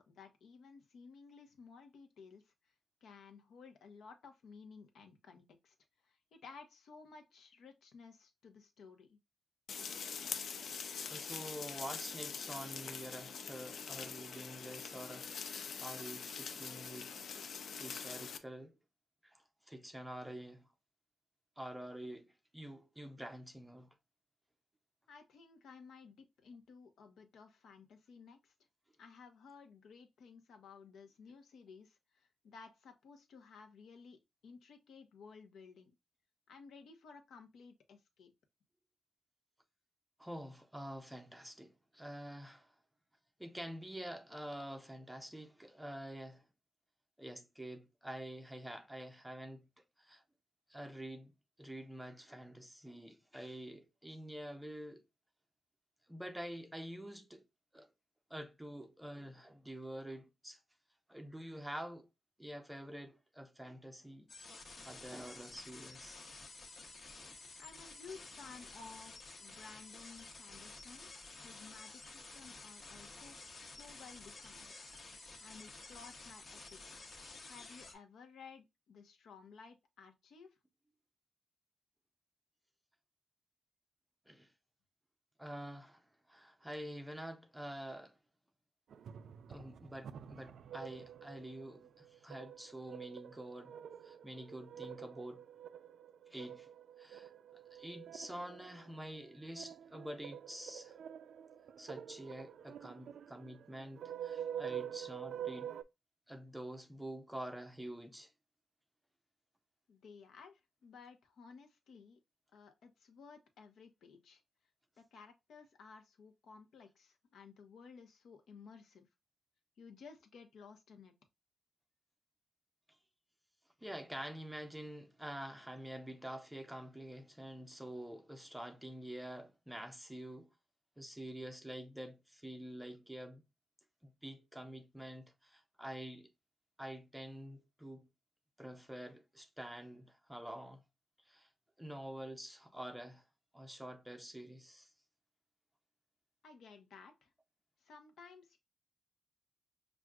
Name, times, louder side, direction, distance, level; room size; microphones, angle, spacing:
voice 1, 0.0-2.7 3.0-5.7 6.0-9.2 25.1-28.5 29.0-35.9 36.5-38.3 67.6-73.4 73.6-74.7 75.4-76.8 77.4-80.6 109.9-112.2 112.5-114.4 115.0-119.1 119.8-121.1 146.4-147.3 147.8-148.6, left 5 dB, 80° left, 0.9 m, -56 dB
sound 1, 9.7-18.4, left 6 dB, 60° left, 0.5 m, -44 dB
voice 2, 10.9-15.5 15.8-17.1 17.8-18.8 19.2-20.7 21.6-23.9 40.2-42.7 43.4-46.5 47.2-49.7 50.0-50.2 50.7-55.0 56.1-57.4 57.7-57.9 58.3-60.6 61.1-62.1 62.4-64.3 64.8-66.2 84.3-84.5 85.4-88.1 89.5-93.8 94.0-95.5 96.3-96.7 97.0-101.0 101.8-105.7 106.3-108.3 123.8-130.5 131.0-133.4 134.0-136.3 136.8-138.1 138.6-140.8 141.3-141.5 141.8-143.2 143.5-144.9, right 1 dB, 5° right, 0.5 m, -47 dB
sound 2, 64.3-77.9, left 3 dB, 35° left, 0.9 m, -52 dB
sound 3, 88.9-105.8, right 9 dB, 70° right, 0.3 m, -48 dB
6.1 x 2.5 x 2.3 m
wide cardioid pair, 150°, 0 cm